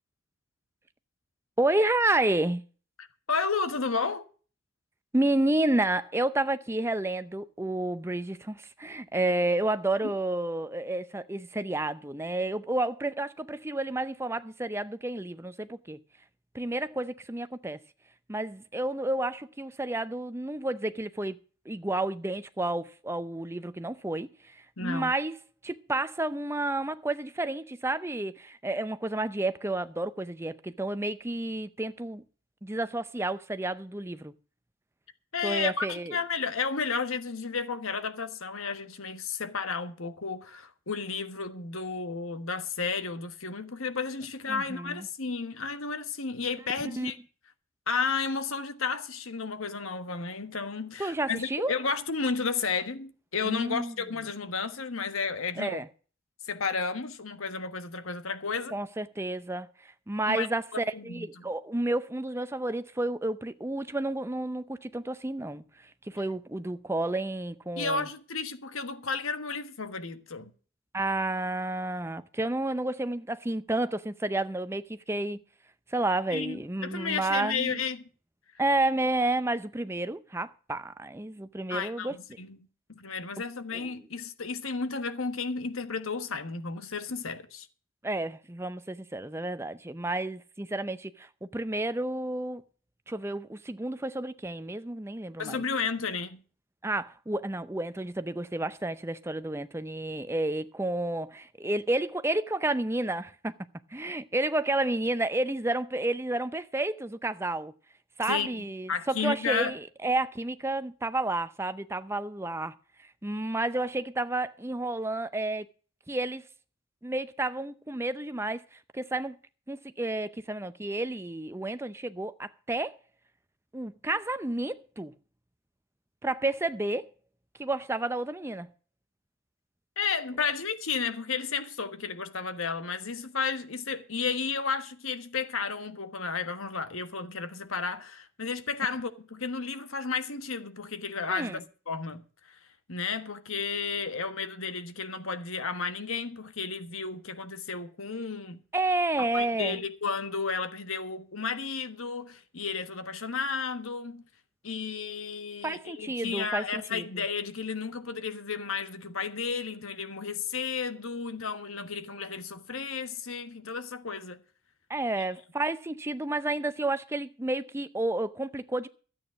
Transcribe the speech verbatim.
Oi, Rai! Oi, Lu, tudo bom? Menina, eu tava aqui relendo o Bridgerton. É, eu adoro essa- esse seriado, né? Eu, eu- eu pre- eu acho que eu prefiro ele mais em formato de seriado do que em livro, não sei por quê. Primeira coisa que isso me acontece. Mas eu, eu acho que o seriado, não vou dizer que ele foi igual, idêntico ao, ao livro, que não foi, Não. mas te passa uma, uma coisa diferente, sabe? É é uma coisa mais de época, eu adoro coisa de época, então eu meio que tento desassociar o seriado do livro. Tô É, eu acho que é, a afe- melhor, é o melhor jeito de ver qualquer adaptação é a gente meio que separar um pouco o livro do, da série ou do filme, porque depois a gente fica, ai, não era Uhum. assim, ai, não era assim. E aí Uhum. perde a emoção de estar assistindo uma coisa nova, né? Então, Tu já mas eu, assistiu? eu gosto muito da série. Eu não gosto de algumas Hum. das mudanças, mas é, é de novo, É, separamos. Uma coisa é uma coisa, outra coisa é outra coisa. com certeza. Mas Mas eu a gosto série, muito. o o meu, um dos meus favoritos foi o, eu pri- o último, eu não, não, não curti tanto assim, não. Que foi o, o do Colin E eu com. acho triste, porque o do Colin era o meu livro favorito. Ah, porque eu não, eu não gostei muito assim, tanto assim do seriado, não. Eu meio que fiquei, sei lá, velho. Sim, eu também achei Mas. meio. eh. É, né, mas o primeiro, rapaz, o primeiro Ai, eu não, gostei. sim. O primeiro, mas O- é o- também. Isso, isso tem muito a ver com quem interpretou o Simon, vamos ser sinceros. É, vamos ser sinceros, é verdade. Mas, sinceramente, o primeiro. Deixa eu ver, o, o segundo foi sobre quem mesmo? Nem lembro Foi sobre mais. o Anthony. Ah, o, não, o Anthony também gostei bastante da história do Anthony. É, com. Ele, ele, com- ele com aquela menina. Ele com aquela menina, eles eram, eles eram perfeitos, o casal. Sim, Sabe? a Só que eu química. achei. É, a química tava lá, sabe? Tava lá. Mas eu achei que tava enrolando. É, que eles meio que estavam com medo demais. Porque Simon. consi- É, que Simon não, que ele, o Anthony, chegou até o casamento pra perceber que gostava da outra menina. É, pra admitir, né? Porque ele sempre soube que ele gostava dela, mas isso faz. Isso, e aí eu acho que eles pecaram um pouco. Na, aí vamos lá, eu falando que era pra separar, mas eles pecaram um pouco, porque no livro faz mais sentido porque que ele age Hum, dessa forma. Né? Porque é o medo dele de que ele não pode amar ninguém, porque ele viu o que aconteceu com é, a mãe é. dele quando ela perdeu o marido, e ele é todo apaixonado, Faz e ele sentido, tinha faz essa sentido. ideia de que ele nunca poderia viver mais do que o pai dele, então ele ia morrer cedo, então ele não queria que a mulher dele sofresse, enfim, toda essa coisa. É, faz sentido, mas ainda assim eu acho que ele meio que ô, ô, complicou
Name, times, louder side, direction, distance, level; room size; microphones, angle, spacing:
voice 1, 1.6-2.6 5.1-16.0 16.5-17.8 18.3-21.4 21.7-25.4 25.6-32.2 32.6-34.3 35.4-36.2 44.5-45.1 47.0-47.1 51.0-51.8 53.5-53.9 55.6-55.9 58.7-68.1 70.9-75.4 75.9-77.8 78.6-82.2 83.7-83.9 88.0-92.6 93.1-95.6 96.8-103.5 103.9-107.7 108.2-112.7 113.2-115.7 116.1-116.5 117.0-119.4 119.7-123.0 123.7-125.1 126.2-127.1 127.6-128.7 141.3-141.6 148.7-149.8 155.6-157.0 164.9-168.9, right 2 dB, 10° right, 0.6 m, -30 dB
voice 2, 3.0-4.2 10.0-10.1 24.8-25.1 35.3-47.2 47.9-55.8 56.5-58.7 60.3-60.5 60.9-61.5 67.8-70.5 76.3-78.1 81.7-82.6 82.9-87.7 95.4-96.4 108.3-109.7 130.0-142.6 142.9-148.6 149.3-154.2 154.6-164.4 165.1-165.2, left 5 dB, 75° left, 1.3 m, -32 dB
13.5 x 8.9 x 6.1 m
head